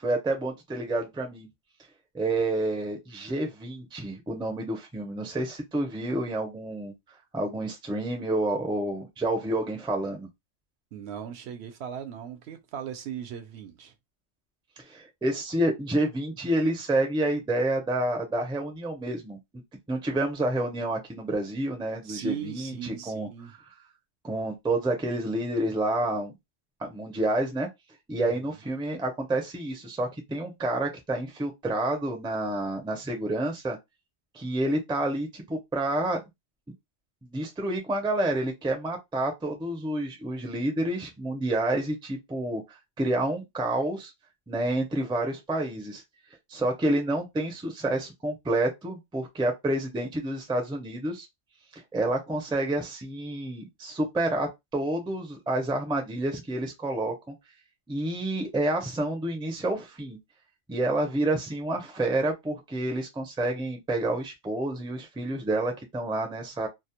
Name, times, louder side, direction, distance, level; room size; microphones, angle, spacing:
voice 1, 0.0-1.5 2.1-6.9 7.3-10.3 14.8-19.4 19.9-23.3 24.2-26.3 26.8-27.7 28.1-33.8 34.3-36.2 37.2-42.6 43.0-44.1 44.5-46.0 46.5-51.3 51.9-57.3 57.9-60.2 60.7-66.7, right 1 dB, 5° right, 0.4 m, -29 dB
voice 2, 10.9-13.9 22.0-23.5 28.2-28.6, right 9 dB, 75° right, 0.8 m, -38 dB
2.3 x 2.0 x 2.8 m
omnidirectional pair, 1.1 m